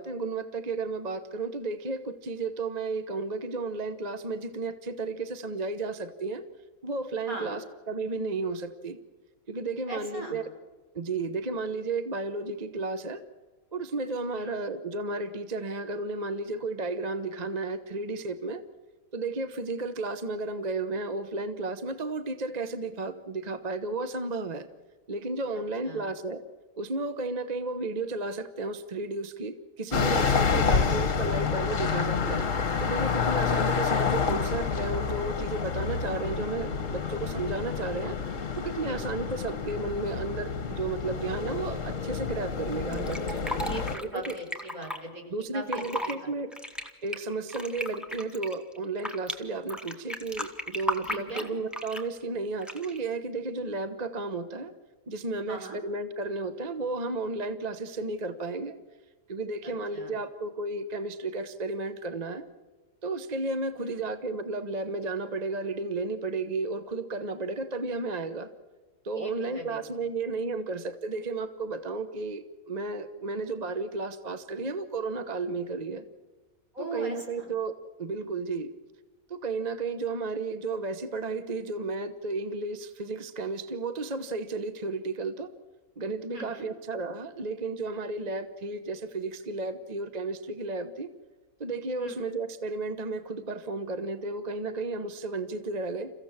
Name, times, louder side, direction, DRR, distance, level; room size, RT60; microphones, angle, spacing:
voice 1, 0.0-6.4 6.8-9.0 9.5-10.4 10.9-13.2 13.7-18.6 19.1-24.7 25.1-26.4 26.8-32.5 32.8-38.2 38.5-43.5 44.1-44.3 45.3-46.5 47.0-54.7 55.1-58.8 59.3-62.5 63.0-68.5 69.0-76.0 76.8-78.7 79.3-85.5 86.0-91.1 91.6-96.1, right 3 dB, 30° right, 10 dB, 0.9 m, -33 dB
voice 2, 9.9-10.4 14.3-14.6 25.8-26.1 30.4-30.9 38.8-39.4 43.6-45.2 45.5-46.3 51.0-51.5 55.5-55.8 59.6-60.1 63.8-64.0 69.1-70.1 76.7-77.5 86.3-86.7 92.0-92.2, right 2 dB, 55° right, 2 dB, 5.0 m, -40 dB
sound 1, 29.9-44.0, left 6 dB, 50° left, 1.8 m, -29 dB
Fill (with liquid), 42.9-45.0 45.6-46.1 46.5-49.3 49.7-52.1 52.6-53.0, left 1 dB, ahead, 1.8 m, -35 dB
29.0 x 15.5 x 7.4 m, 1.4 s
omnidirectional pair, 1.8 m